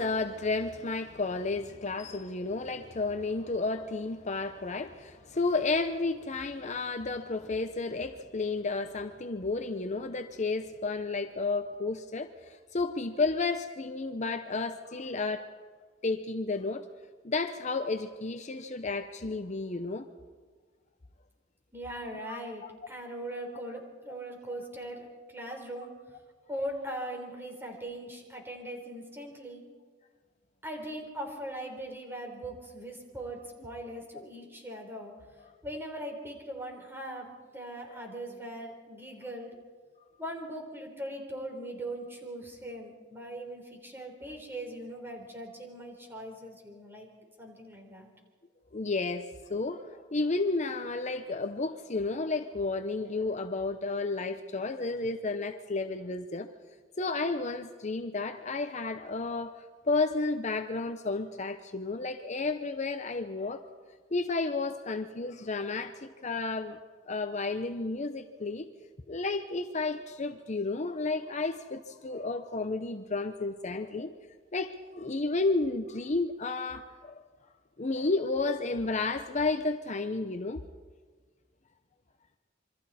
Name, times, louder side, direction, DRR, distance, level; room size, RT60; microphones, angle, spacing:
voice 1, 0.0-15.5 16.0-16.9 17.2-20.1 22.1-22.4 24.5-24.6 48.7-56.5 57.0-63.7 64.1-68.7 69.1-74.1 74.5-77.2 77.8-80.6, left 3 dB, 40° left, 8 dB, 0.8 m, -32 dB
voice 2, 21.7-25.9 26.5-29.6 30.6-35.1 35.6-39.6 40.2-47.1 47.4-48.1, right 1 dB, 10° right, 2 dB, 4.2 m, -40 dB
27.0 x 24.5 x 4.3 m, 1.5 s
head